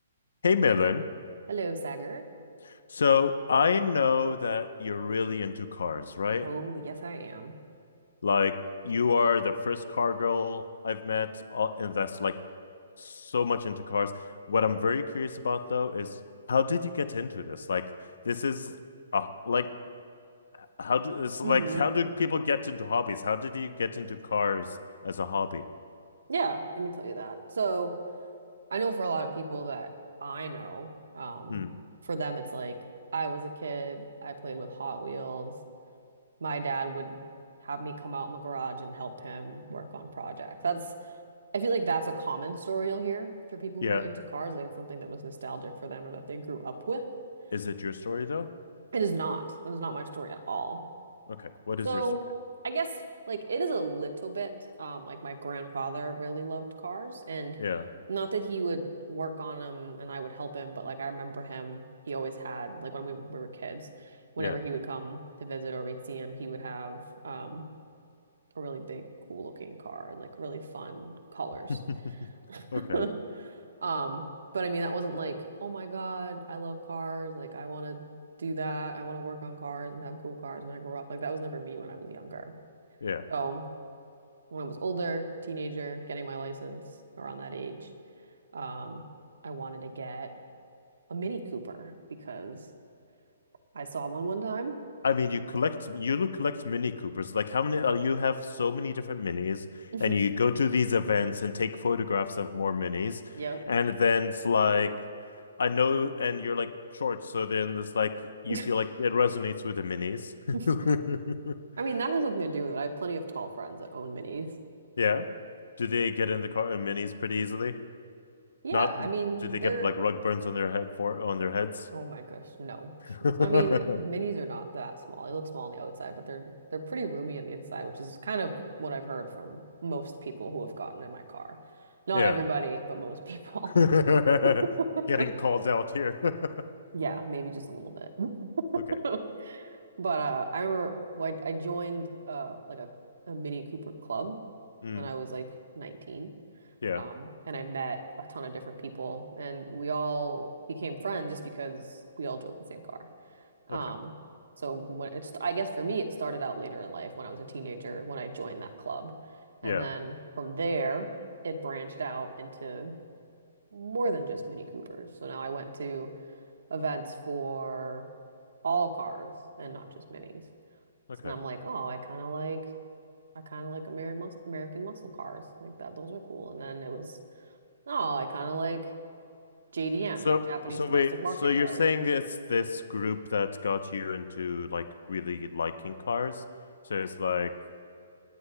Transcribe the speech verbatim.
Hey, Miller. Hello, Sagar. So I know that you're really into cars, right? Oh, yes, I am. Like you are the first car girl I've met, uh, and that's like so much into cars. What I'm very curious about though is how did you get into this? Like this is uh, like how do it's like how hmm do people get into hobbies? How did you get into cars as a hobby? Yeah, I can tell you that. So I know for a lot of people that I know, um, Hmm. for them, it's like I was a kid, I played with Hot Wheels. My dad would have me come out in the garage and help him work on projects. That's, I feel like that's a common story you'll hear for people who are into Yeah. cars, like something that was nostalgic for them or that they grew up with. Is it your story though? It is not. It is not my story at all. Okay. What is your story? So I guess like it is a little bit um, like my grandfather really loved cars, and Yeah. not that he would work on them and I would help him, but like I remember him, he always had like when we were kids, whenever Yeah. he would come to visit or we'd see him, he would have um, a really big, cool looking car, like really fun colors. Okay. Um, but I mean, that wasn't like, oh my God, I love cars. Like, I want to do that. I want to work on cars and have cool cars when I grow up. Like, that was never me when I was younger. Yeah. So, when I was older, teenager, getting my license around that age, um, I wanted to get a Mini Cooper because I saw one one time. I mean, you collect you collect Mini Coopers. Like how many? Uh, you have so many different minis, and you go to these events and take photographs of more minis, Yep. and then it's like I know, and you're like short, so then it's like you feel like it resonates with the minis. I mean, that has nothing to do with it. I have plenty of tall friends that own minis. Yeah. Do they get in the car in minis pretty easily? Yeah, I Not do mean, they get like they're, rug burns on their head for on their heads? oh my gosh, no. I mean, minis are not that small. They look small on the outside, but they're they're pretty roomy on the inside, which is kind of what I've heard from most people who have gotten in my car. Not Yeah. everybody, but most people. Getting called out here. Yeah, maybe just a little Okay. bit. But uh, I remember like I joined uh, like a, a Mini Cooper club when I Mm. was like nineteen. Yeah. Um, and I met a ton of different people, and we all became friends just because we all drove the same car. Okay. Um, so when it's, I guess for me, it started out later in life when I was a teenager when I joined that club, and Yeah. then from there it branched out into more than just Mini Coopers. So now I went to events for all cars and not just minis. And Okay. I'm like, oh, I kind of like, I kind of like American muscle, American muscle cars. Like that, those are cool. And then it was, oh, I kind of like J D M, like So, Japanese so domestic wait, so market you're cars. saying it's this group that got you into like really liking cars? So it's like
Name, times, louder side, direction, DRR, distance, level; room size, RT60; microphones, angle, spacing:
voice 1, 0.4-1.0 2.9-6.5 8.2-8.6 8.8-12.3 13.0-14.1 14.5-16.1 16.5-17.8 18.2-18.7 19.1-19.7 20.8-24.7 25.0-25.6 31.5-31.7 43.8-44.0 47.5-48.5 51.4-51.9 57.6-57.8 64.4-64.6 72.7-73.0 83.0-83.2 95.0-99.6 100.0-103.2 103.7-104.9 105.6-106.7 106.9-110.3 110.7-111.5 115.0-115.3 115.8-117.7 118.7-118.9 119.4-121.9 123.1-124.0 132.1-132.4 133.7-134.6 135.1-136.3 144.8-145.1 146.8-147.0 153.7-153.8 159.6-159.9 171.2-171.3 180.2-180.4 180.8-181.1 181.4-182.2 182.5-186.4 186.9-187.5, left 5 dB, 80° left, 10 dB, 0.7 m, -27 dB
voice 2, 1.5-2.2 6.4-7.5 21.4-21.9 26.3-27.9 28.7-29.9 30.2-30.9 31.1-31.6 32.0-32.8 33.1-35.5 36.4-37.2 37.6-41.2 41.5-47.0 48.9-50.8 51.8-52.3 52.6-54.5 54.8-57.6 58.1-67.6 68.5-69.0 69.3-71.8 72.2-74.3 74.5-78.0 78.4-82.5 83.3-83.6 84.5-86.8 87.2-87.9 88.5-89.0 89.4-90.3 91.1-91.9 92.2-92.6 93.7-94.8 99.9-100.2 103.3-103.6 108.5-108.7 110.5-110.7 111.8-114.5 118.6-119.9 121.9-122.9 123.4-126.4 126.7-128.5 128.8-131.6 132.1-133.7 135.1-135.3 136.9-138.3 138.7-142.9 143.3-144.4 144.9-145.5 145.7-146.3 146.9-153.1 153.7-154.1 154.6-159.1 159.6-161.1 161.4-162.9 163.7-166.1 166.7-168.0 168.6-170.4 171.2-172.6 173.5-177.2 177.9-178.8 179.7-181.8, right 4 dB, 85° right, 5 dB, 1.2 m, -34 dB
27.5 x 9.7 x 2.2 m, 2.5 s
hypercardioid pair, 165°, 0 cm